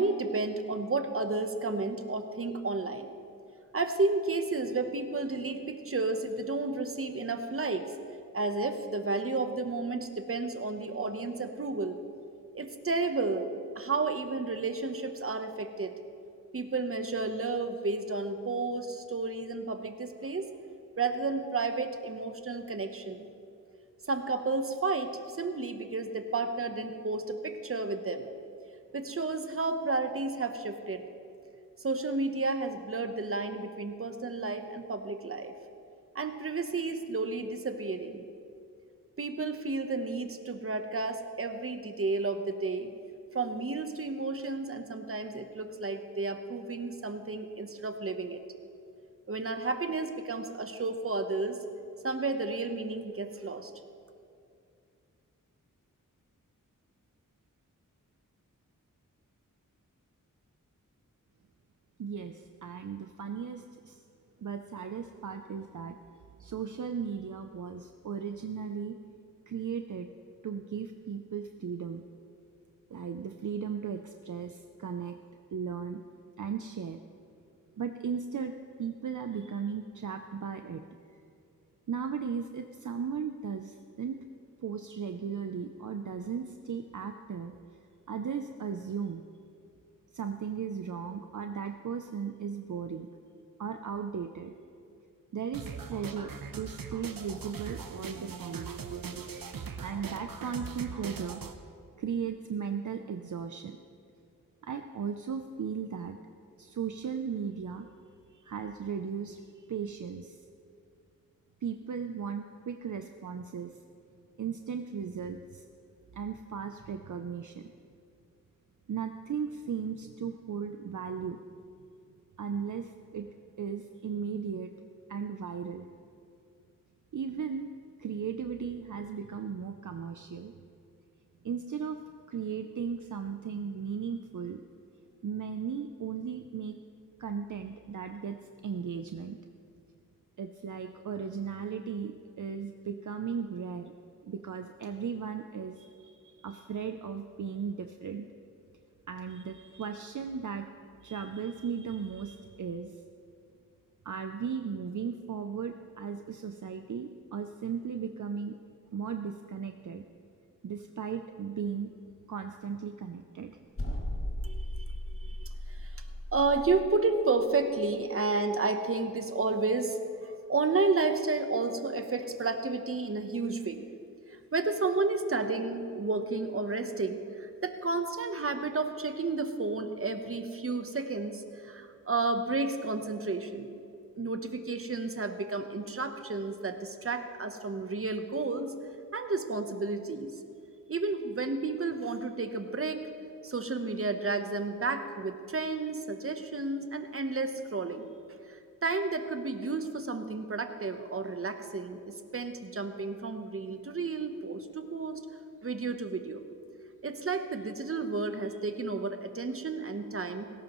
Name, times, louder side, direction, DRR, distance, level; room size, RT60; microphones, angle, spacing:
voice 1, 0.0-3.1 3.7-7.9 8.3-12.0 12.5-13.5 13.7-15.9 16.5-20.5 21.0-23.3 24.1-28.3 28.9-31.0 31.8-35.5 36.1-38.2 39.2-42.9 43.3-48.4 49.3-51.6 52.0-53.7 164.4-164.8 165.2-166.1 166.3-173.8 174.3-183.7 184.2-188.7 189.1-190.3 190.9-193.1 193.4-198.1 198.5-205.2 205.6-206.4 207.0-210.4, right 3 dB, 40° right, 7 dB, 1.0 m, -32 dB
voice 2, 62.0-64.0 64.4-66.0 66.4-69.0 69.5-70.1 70.4-72.0 72.9-75.2 75.5-76.0 76.4-77.0 77.7-78.5 78.8-80.8 81.9-84.2 84.6-87.6 88.1-89.2 90.1-93.1 93.6-94.5 95.3-98.7 99.8-101.6 102.0-103.7 104.6-106.2 106.6-107.9 108.3-110.4 111.6-113.7 114.4-115.6 116.1-117.6 118.9-121.4 122.4-123.3 123.6-124.7 125.1-125.9 127.1-127.7 128.0-130.5 131.4-132.0 132.3-134.6 135.2-136.8 137.2-138.4 138.6-139.4 140.4-143.9 144.2-148.3 149.1-150.7 151.0-153.0 154.0-158.5 158.9-160.0 160.6-161.9 162.3-163.6, right 7 dB, 60° right, 7 dB, 0.6 m, -36 dB
sound 1, 95.5-101.5, right 6 dB, 85° right, 0.9 m, -41 dB
sound 2, 163.8-166.8, left 1 dB, 40° left, 2.5 m, -36 dB
19.0 x 16.5 x 3.1 m, 2.4 s
wide cardioid pair, 90°, 34 cm